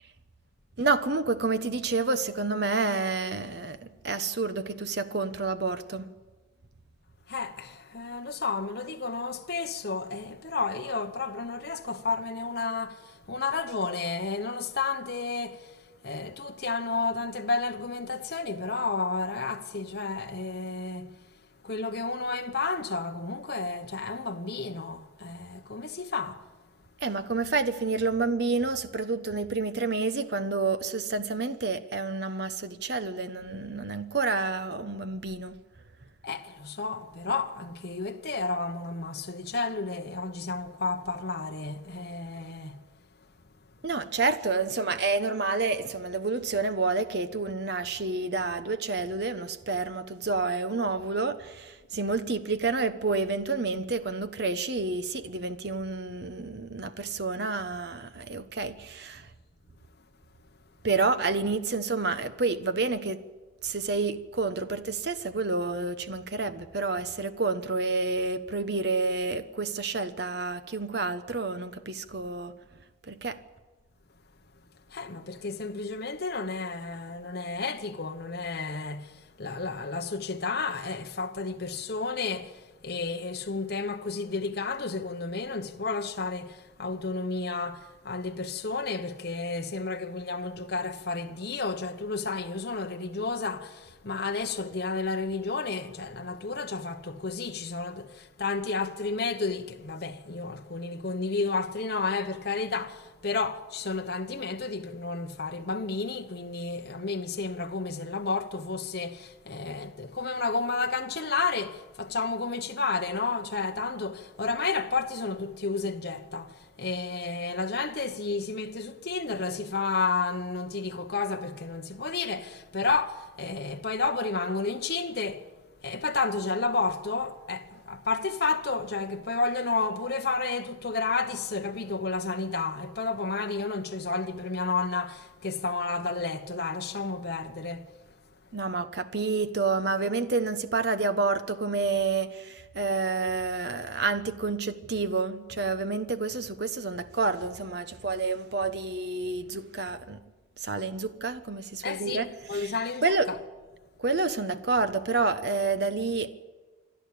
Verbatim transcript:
No, comunque come ti dicevo, secondo me è, è assurdo che tu sia contro l'aborto. Eh, eh, lo so, me lo dicono spesso, eh, però io proprio non riesco a farmene una, una ragione, eh, nonostante eh, tutti hanno tante belle argomentazioni, però ragazzi, cioè, eh, quello che uno ha in pancia comunque, cioè, è un bambino, eh, come si fa? Eh, ma come fai a definirlo un bambino, soprattutto nei primi tre mesi, quando sostanzialmente è un ammasso di cellule, non, non è ancora un bambino? Eh, lo so, però anche io e te eravamo un ammasso di cellule e oggi siamo qua a parlare. eh, No, certo, insomma, è normale, insomma, l'evoluzione vuole che tu nasci da due cellule, uno spermatozoo e un ovulo, si moltiplicano e poi eventualmente quando cresci, sì, diventi un- una persona e ok. Però all'inizio, insomma, poi va bene che se sei contro per te stessa, quello ci mancherebbe, però essere contro e proibire questa scelta a chiunque altro, non capisco perché. Eh, ma perché semplicemente non è, non è etico, non è, la, la- la società è fatta di persone e su un tema così delicato, secondo me, non si può lasciare autonomia alle persone perché sembra che vogliamo giocare a fare Dio, cioè tu lo sai, io sono religiosa, ma adesso al di là della religione, cioè la natura ci ha fatto così, ci sono t- tanti altri metodi che, vabbè, io alcuni li condivido, altri no, eh, per carità, però ci sono tanti metodi per non fare bambini, quindi a me mi sembra come se l'aborto fosse eh, come una gomma da cancellare, facciamo come ci pare, no? Cioè, tanto oramai i rapporti sono tutti usa e getta. E la gente si, si mette su Tinder, si fa, non ti dico cosa perché non si può dire, però eh, poi dopo rimangono incinte e poi tanto c'è l'aborto, eh, a parte il fatto, cioè, che poi vogliono pure fare tutto gratis, capito, con la sanità, e poi dopo magari io non ho i soldi per mia nonna che sta malata a letto, dai, lasciamo perdere. No, ma ho capito, ma ovviamente non si parla di aborto come eh, anticoncettivo, cioè ovviamente questo, su questo sono d'accordo, insomma ci vuole un po' di zucca, sale in zucca, come si suol Eh sì, dire. un po' di sale in zucca. Quello, quello sono d'accordo, però eh, da lì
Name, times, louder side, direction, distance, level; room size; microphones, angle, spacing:
voice 1, 0.8-3.8 4.0-6.0 27.0-35.6 43.8-59.3 60.8-63.2 63.6-72.5 73.1-73.4 138.5-150.2 150.6-153.3 154.0-156.3, right 3 dB, 60° right, 1.1 m, -29 dB
voice 2, 7.3-21.1 21.6-26.4 36.2-42.8 74.9-125.4 125.8-137.9 151.8-153.3, left 4 dB, 55° left, 1.0 m, -31 dB
27.0 x 12.0 x 8.5 m
head